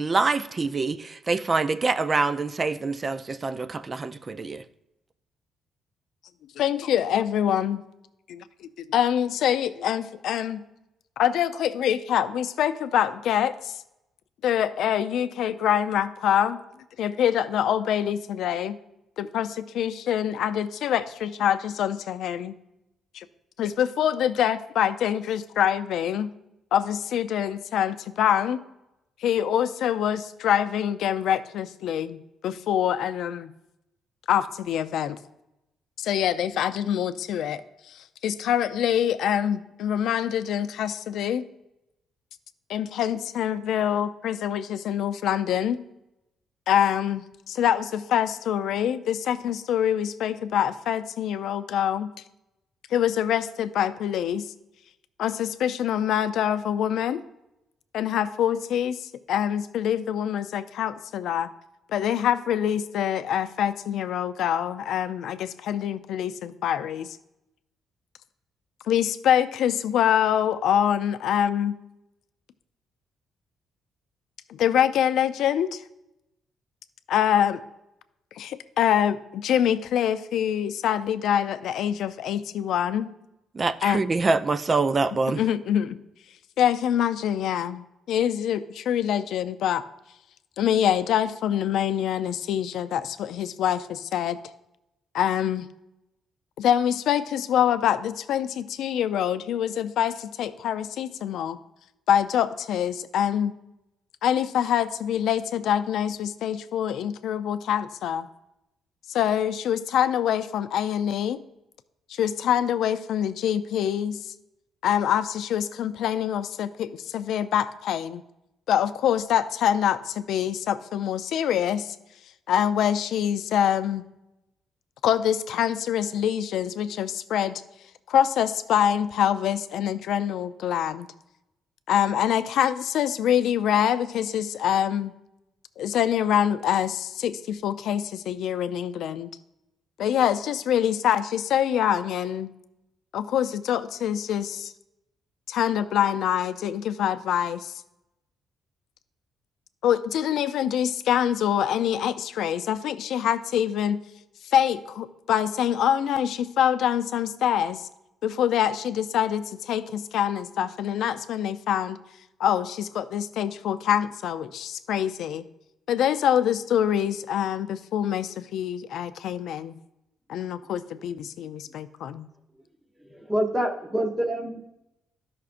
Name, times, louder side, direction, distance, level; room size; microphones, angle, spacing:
voice 1, 0.0-4.6 83.5-85.4, right 3 dB, 35° right, 0.4 m, -25 dB
voice 2, 6.6-7.8 8.3-10.6 11.2-13.8 14.4-16.6 17.0-18.7 19.2-22.6 23.1-23.3 23.6-26.3 26.7-28.6 29.2-33.5 34.3-35.2 36.0-41.4 42.7-45.8 46.7-52.1 52.9-54.5 55.2-57.2 57.9-61.5 61.9-67.1 68.9-71.8 74.5-75.8 77.1-77.6 78.3-83.1 83.8-84.0 85.4-86.0 86.6-89.8 90.6-94.4 95.1-95.7 96.6-101.6 102.1-103.5 104.2-108.3 109.1-111.4 112.1-114.3 114.8-118.2 118.7-122.0 122.5-124.0 125.0-127.6 128.1-131.1 131.9-135.1 135.8-139.3 140.0-142.5 143.1-144.7 145.5-147.7 149.8-154.0 154.4-157.9 158.2-162.0 162.4-165.4 165.9-169.8 170.3-172.3, left 9 dB, 75° left, 0.4 m, -25 dB
voice 3, 173.3-174.7, right 1 dB, 10° right, 0.9 m, -26 dB
13.0 x 5.8 x 2.5 m
cardioid pair, 90°, 0 cm